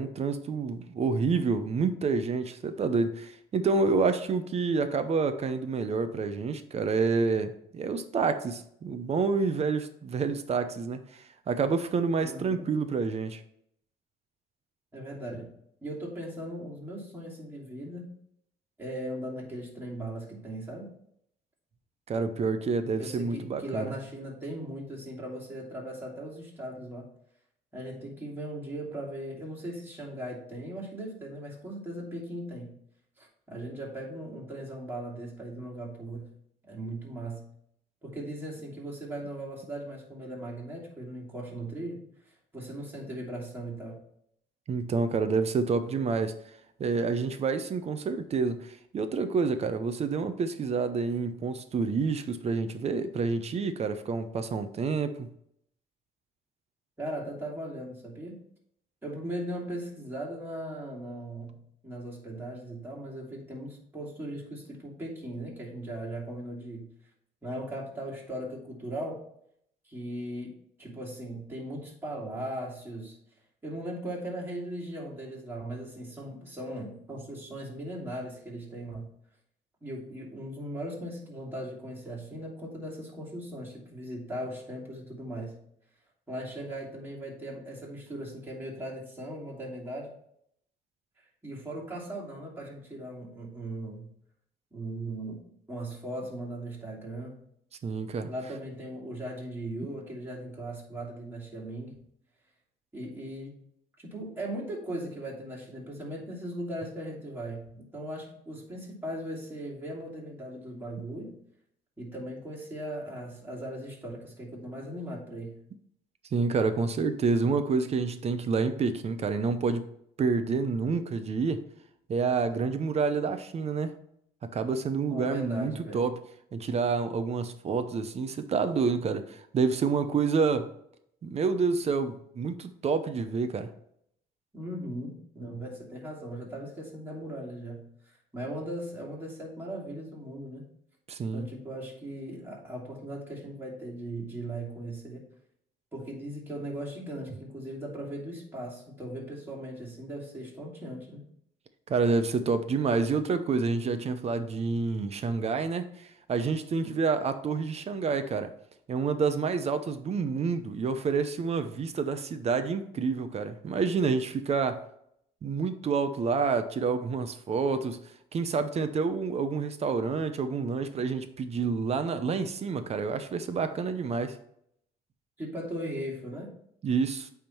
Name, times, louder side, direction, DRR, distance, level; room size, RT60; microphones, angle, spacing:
voice 1, 0.0-13.4 22.1-23.9 44.7-46.4 46.8-55.3 97.8-98.3 116.3-119.9 120.2-121.6 122.1-123.9 124.4-126.2 126.5-130.7 131.2-133.7 141.1-141.5 151.9-158.5 158.9-164.8 165.4-168.0 168.3-174.4 176.8-177.3, right 4 dB, 40° right, 10 dB, 0.7 m, -28 dB
voice 2, 12.2-12.7 14.9-15.5 15.8-18.1 18.8-20.9 23.0-27.1 27.7-32.8 33.2-36.3 36.7-37.5 38.0-42.0 42.5-44.0 57.0-58.4 59.0-66.9 67.4-69.2 69.9-73.2 73.6-79.1 79.8-85.6 86.3-90.1 91.4-94.1 94.7-97.4 98.2-102.0 102.9-103.6 104.0-111.4 112.0-115.6 125.1-126.1 134.5-137.9 138.3-140.7 141.3-145.3 145.9-151.2 156.8-156.9 175.4-176.5, right 1 dB, 15° right, -5 dB, 2.8 m, -38 dB
8.9 x 3.6 x 4.5 m, 0.71 s
cardioid pair, 110°, 17 cm